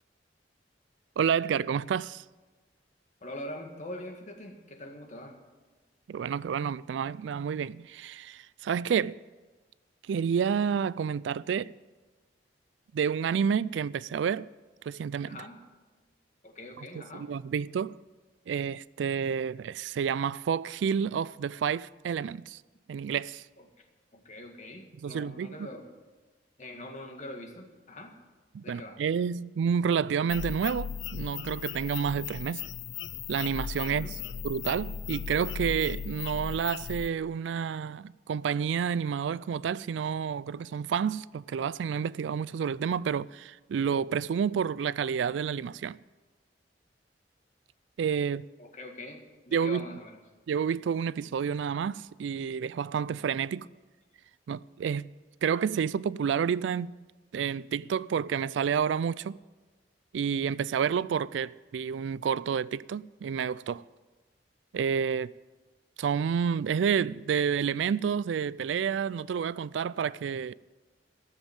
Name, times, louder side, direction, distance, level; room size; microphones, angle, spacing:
voice 1, 1.2-2.2 6.1-9.2 10.1-11.7 12.9-14.5 14.8-15.4 16.8-18.0 18.5-22.6 22.9-23.4 25.0-25.7 28.5-32.6 33.3-34.2 34.4-46.0 48.0-48.4 49.5-49.9 50.5-53.7 54.5-55.1 55.4-56.9 57.3-59.4 60.1-63.8 64.7-65.3 66.0-70.5, right 7 dB, 85° right, 0.3 m, -29 dB
voice 2, 3.2-5.4 15.2-15.6 16.4-17.3 23.6-23.8 24.1-25.9 26.6-28.2 28.6-29.0 33.8-34.2 48.6-50.2, left 1 dB, 45° left, 1.9 m, -43 dB
sound 1, 30.3-37.1, left 8 dB, 75° left, 0.5 m, -37 dB
14.5 x 7.3 x 8.8 m
head